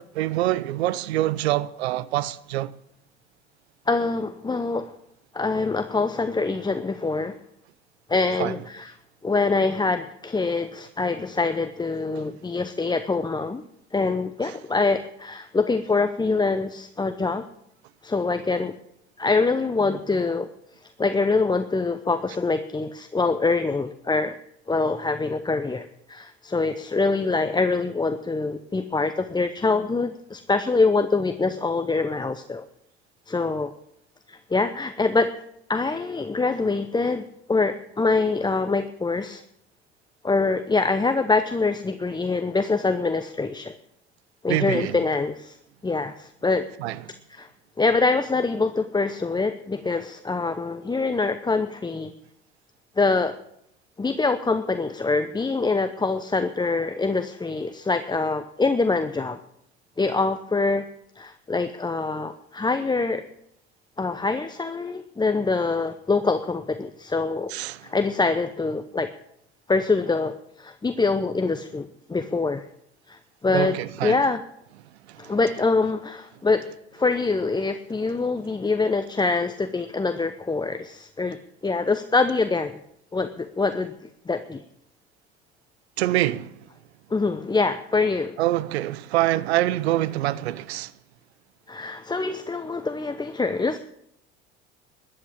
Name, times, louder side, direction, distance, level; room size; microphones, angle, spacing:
voice 1, 0.0-2.7 8.4-8.5 14.4-14.5 44.5-45.0 46.8-47.0 67.5-67.8 73.5-74.2 75.2-75.3 86.0-86.5 88.4-90.9, right 15 dB, 80° right, 0.7 m, -25 dB
voice 2, 3.9-4.9 5.3-7.4 8.1-8.9 9.2-13.6 13.9-17.4 18.0-18.7 19.2-20.5 21.0-24.4 24.7-32.6 33.3-33.7 34.3-35.3 35.7-39.4 40.2-43.7 44.4-45.6 45.8-46.7 47.3-47.5 47.8-52.1 53.0-53.3 54.0-59.4 60.0-60.8 61.2-63.2 64.0-67.5 67.8-69.1 69.7-72.7 73.1-73.8 74.0-74.4 75.2-81.4 81.6-82.8 83.1-83.9 84.3-84.6 87.1-88.4 91.7-93.8, left 3 dB, 15° left, 0.8 m, -24 dB
13.5 x 8.8 x 8.5 m
hypercardioid pair, 70°, 32 cm